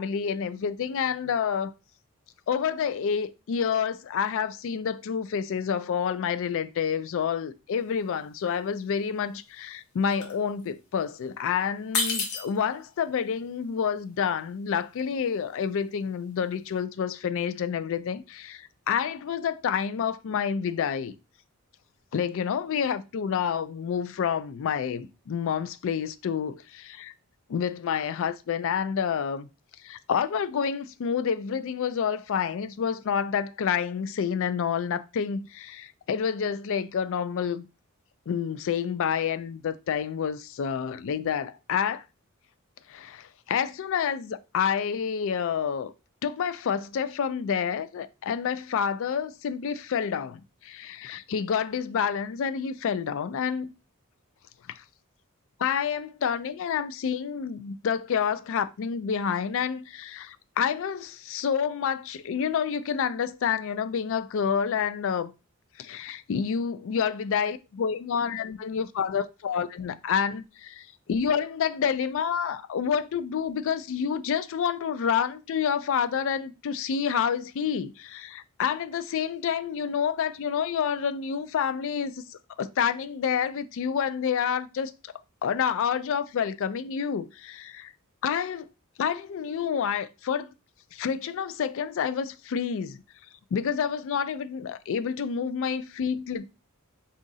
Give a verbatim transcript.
family and everything. And uh, over the a- years, I have seen the true faces of all my relatives, all everyone. So I was very much my own pe- person. And once the wedding was done, luckily everything, the rituals was finished and everything. And it was the time of my vidai. Like, you know, we have to now move from my mom's place to with my husband. And um all were going smooth, everything was all fine. It was not that crying scene and all, nothing. It was just like a normal mm, saying bye, and the time was uh, like that. And as soon as I uh, took my first step from there, and my father simply fell down. He got this balance and he fell down. And I am turning and I'm seeing the chaos happening behind. And I was so much, you know, you can understand, you know, being a girl, and uh, you you're with that going on, and then your father fallen, and you're in that dilemma what to do, because you just want to run to your father and to see how is he. And at the same time, you know that, you know, your new family is standing there with you, and they are just on a urge of welcoming you. I I didn't knew. I for fraction of seconds I was freeze, because I was not even able to move my feet.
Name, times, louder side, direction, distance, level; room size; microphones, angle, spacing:
voice 1, 0.0-1.7 2.5-21.2 22.1-27.1 27.5-29.5 29.8-37.7 38.3-42.0 42.9-45.9 46.2-53.7 54.8-54.9 55.6-65.3 65.8-84.9 85.4-87.9 88.2-88.7 89.0-90.5 90.9-93.0 93.5-96.4, left 7 dB, 60° left, 0.3 m, -28 dB
sound 1, 7.8-8.0 8.3-8.9 9.2-11.4 11.8-16.8, left 4 dB, 80° left, 1.0 m, -34 dB
3.8 x 2.4 x 4.0 m
head